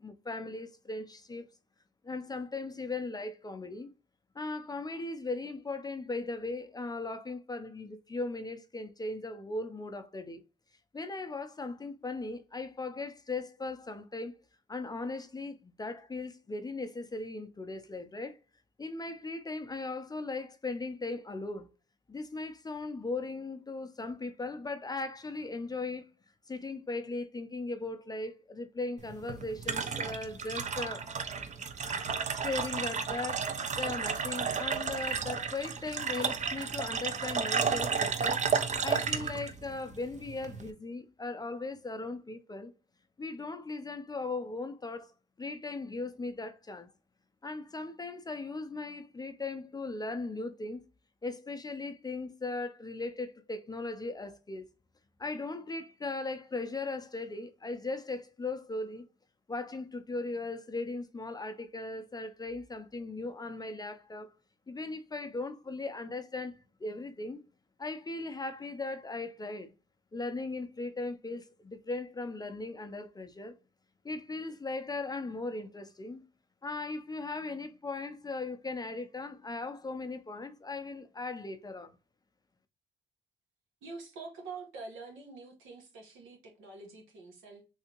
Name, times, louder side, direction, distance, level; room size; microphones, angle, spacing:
voice 1, 0.0-1.5 2.0-3.9 4.3-10.4 10.9-14.3 14.7-18.4 18.8-21.7 22.1-26.1 26.5-31.1 32.4-33.5 33.8-38.5 38.8-42.7 43.2-45.1 45.4-46.9 47.4-50.8 51.2-54.7 55.2-59.1 59.5-64.3 64.7-66.5 66.8-67.4 67.8-69.7 70.1-73.6 74.0-76.3 76.6-82.0, left 3 dB, 20° left, 0.5 m, -38 dB
sound 1, 29.0-40.7, right 6 dB, 35° right, 0.5 m, -32 dB
voice 2, 83.8-87.6, right 4 dB, 90° right, 1.3 m, -46 dB
3.4 x 2.8 x 2.9 m
cardioid pair, 90°, 20 cm